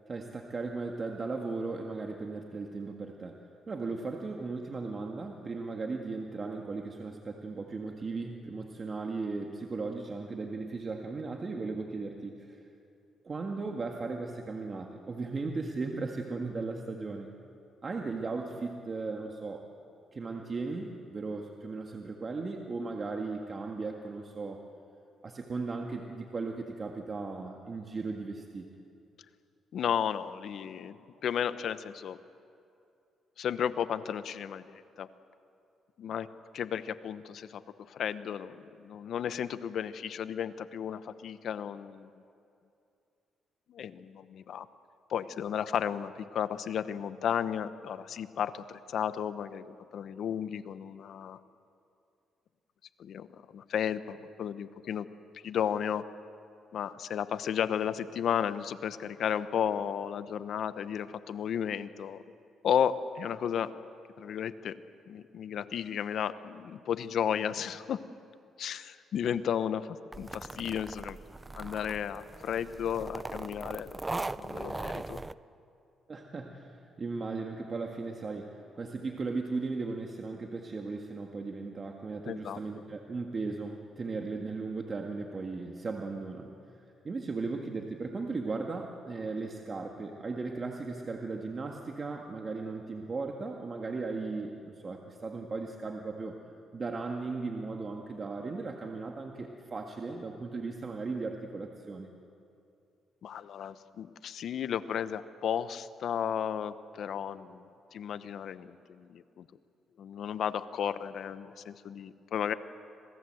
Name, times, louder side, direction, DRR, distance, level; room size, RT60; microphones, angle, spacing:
voice 1, 0.1-12.6 13.2-17.3 17.8-19.6 20.1-24.6 25.2-28.7 76.1-96.3 96.7-102.1, right 3 dB, 35° right, 2 dB, 1.8 m, -37 dB
voice 2, 29.7-31.0 31.2-32.2 33.4-34.6 35.0-35.1 36.0-36.3 36.5-37.6 37.9-42.1 43.7-44.7 45.1-51.4 53.0-53.3 53.5-55.1 55.4-56.0 56.7-62.2 62.6-63.7 64.2-64.8 65.1-68.0 68.6-71.2 71.5-74.0 74.4-75.2 82.3-82.6 103.2-107.6 107.9-109.4 110.0-112.5, left 8 dB, 65° left, 13 dB, 0.9 m, -33 dB
sound 1, 70.1-75.3, right 2 dB, 20° right, 0.5 m, -39 dB
26.5 x 18.5 x 7.8 m, 2.6 s
cardioid pair, 90°, 0 cm